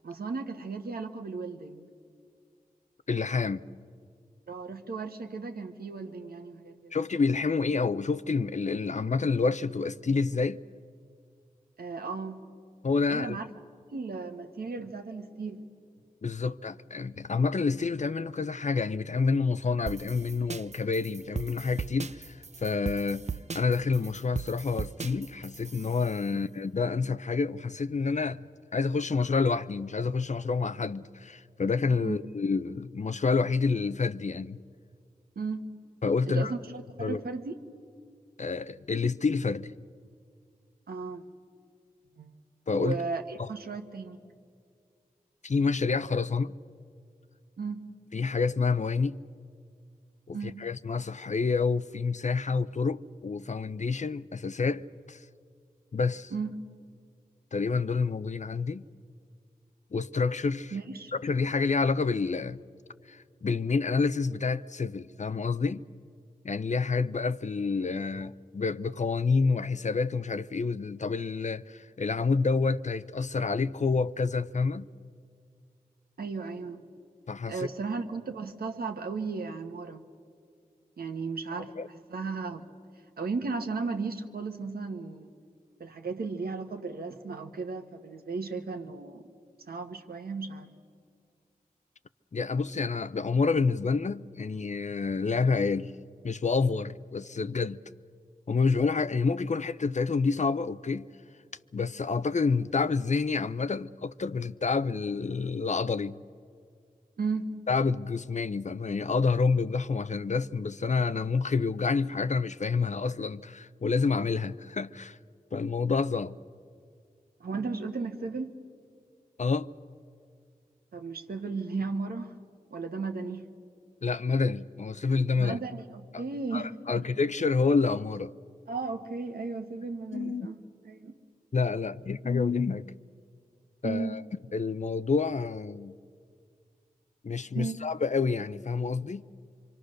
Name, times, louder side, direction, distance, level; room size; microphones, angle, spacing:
voice 1, 0.0-1.9 4.5-7.0 11.8-12.4 13.1-13.5 13.9-15.6 32.0-32.2 35.3-35.7 36.3-37.6 40.9-41.2 42.2-42.4 42.7-44.2 47.6-47.8 50.3-50.6 56.3-56.5 60.7-61.1 76.2-76.8 77.5-80.0 81.0-82.7 83.2-85.3 85.8-89.3 89.7-90.7 107.2-107.6 117.4-118.5 120.9-122.3 122.7-123.4 125.3-127.0 128.7-130.6 130.8-131.2 133.8-134.2 137.6-137.9, right 4 dB, 80° right, 1.3 m, -35 dB
voice 2, 3.1-3.6 6.9-10.6 12.8-13.4 16.2-23.3 23.5-34.6 36.0-36.5 37.0-37.2 38.4-39.7 42.7-43.0 43.4-43.5 45.4-46.5 48.1-49.2 50.3-55.2 55.9-56.3 57.5-58.8 59.9-60.8 61.1-62.6 63.1-65.8 66.4-74.9 77.3-77.7 81.6-81.9 92.3-95.9 96.2-97.8 98.5-101.1 101.7-106.2 107.7-115.2 115.5-116.4 119.4-119.7 124.0-125.6 126.1-126.2 126.5-128.3 130.1-130.5 131.5-132.8 133.8-134.2 134.5-135.9 137.2-139.2, left 4 dB, 50° left, 0.6 m, -28 dB
sound 1, 19.9-26.2, right 5 dB, 45° right, 0.6 m, -38 dB
25.5 x 25.0 x 6.5 m
cardioid pair, 40°, 15 cm